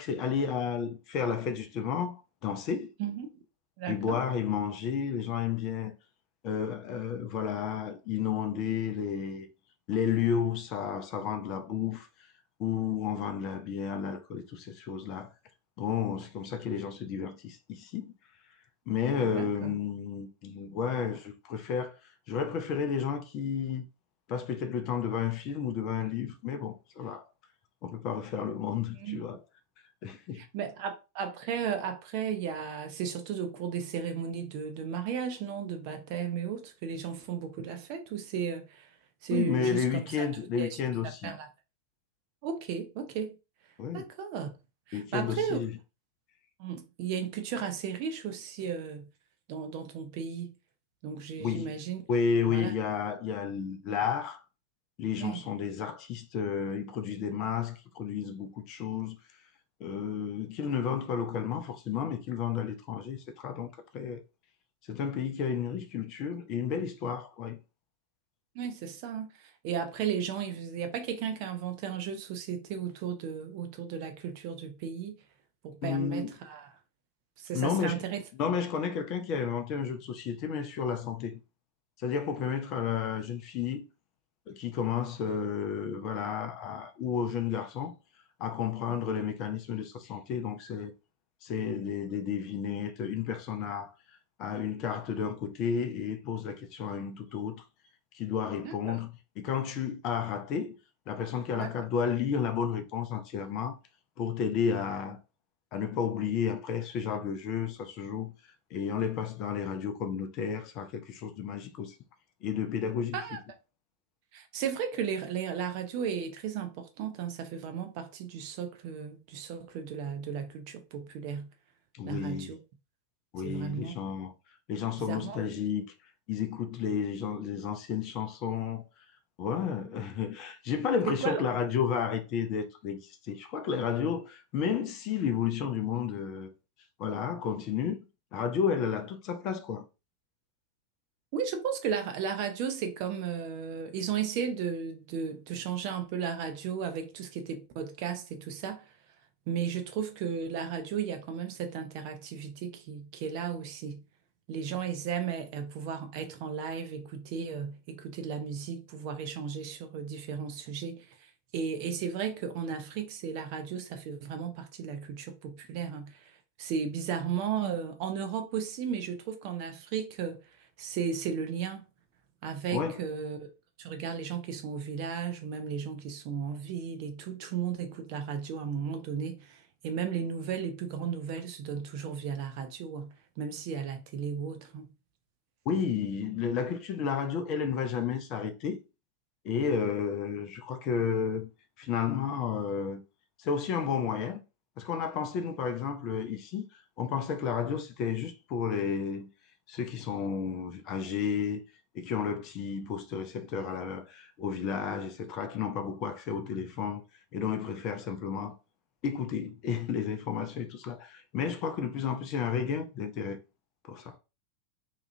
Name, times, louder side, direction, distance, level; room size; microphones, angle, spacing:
voice 1, 0.0-2.2 2.4-2.9 3.9-5.9 6.4-9.5 9.9-12.1 12.6-15.3 15.8-18.1 18.9-22.0 22.3-23.8 24.3-27.2 27.8-29.4 30.0-30.4 39.3-41.3 43.8-44.1 44.9-45.7 51.4-51.7 52.1-54.4 55.0-59.2 59.8-64.2 64.9-67.6 75.8-76.3 77.5-78.0 78.4-81.4 82.0-83.8 84.5-87.9 88.4-90.9 91.4-93.9 94.4-97.6 98.1-100.8 101.1-103.8 104.2-105.2 105.7-108.3 108.7-111.9 112.4-113.2 122.0-122.6 123.3-124.3 124.7-125.8 126.3-128.8 129.4-136.5 137.0-138.0 138.3-139.8 172.7-173.0 185.7-188.8 189.4-191.5 191.8-193.0 193.4-194.4 194.8-196.6 197.0-199.3 199.7-201.6 201.9-207.0 207.3-208.6 209.0-213.4 213.9-214.2, left 7 dB, 40° left, 0.5 m, -32 dB
voice 2, 3.0-3.3 3.8-4.2 19.2-19.8 28.9-29.2 30.3-38.9 39.2-40.3 40.6-40.8 41.0-41.5 42.4-43.3 43.9-44.5 44.9-45.6 46.6-49.1 49.5-50.5 51.0-52.0 52.5-52.7 55.2-55.4 68.5-75.2 75.6-76.7 77.4-78.2 98.6-99.0 101.5-101.8 113.1-113.4 114.3-121.5 122.0-122.6 123.4-123.9 125.1-125.5 131.1-131.4 141.3-148.9 149.5-154.0 154.5-170.4 170.8-171.9 172.4-173.5 173.8-184.9, right 7 dB, 45° right, 0.6 m, -35 dB
2.8 x 2.4 x 2.6 m
figure-of-eight pair, 90°, 0 cm